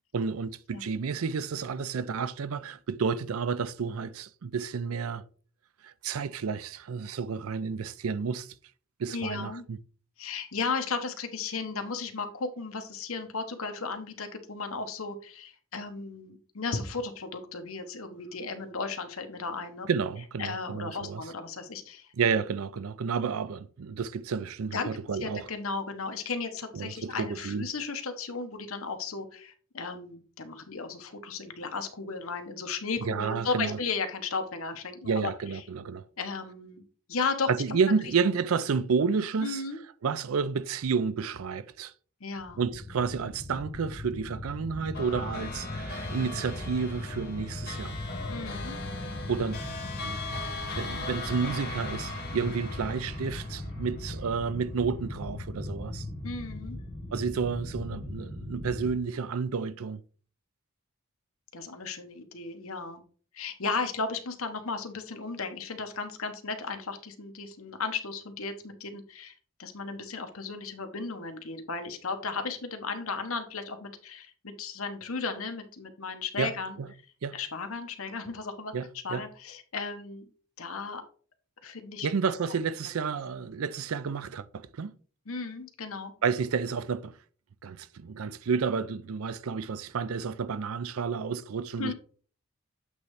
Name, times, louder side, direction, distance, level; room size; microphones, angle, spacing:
voice 1, 0.1-5.2 5.8-8.5 9.0-9.8 19.9-21.2 22.2-25.5 26.7-27.7 33.0-33.8 35.0-36.0 37.5-39.6 40.0-41.9 42.6-47.9 49.3-49.8 50.0-50.4 50.7-56.1 57.1-60.0 76.4-76.5 76.8-76.9 77.2-77.3 78.7-79.2 82.0-84.9 86.2-87.1 87.6-91.9, right 5 dB, 75° right, 0.5 m, -31 dB
voice 2, 9.1-9.6 10.2-19.9 20.4-22.1 24.7-35.6 36.2-36.8 37.1-37.8 39.4-39.8 42.2-42.6 48.3-48.8 56.2-56.8 61.5-63.0 63.3-69.3 69.6-76.8 77.3-78.7 79.0-80.3 80.6-81.0 81.6-82.1 85.3-86.1 91.8-91.9, left 4 dB, 75° left, 1.1 m, -35 dB
sound 1, 42.3-58.9, left 1 dB, 20° left, 1.1 m, -39 dB
sound 2, 44.9-54.6, left 3 dB, 45° left, 1.5 m, -39 dB
8.2 x 3.2 x 4.9 m
head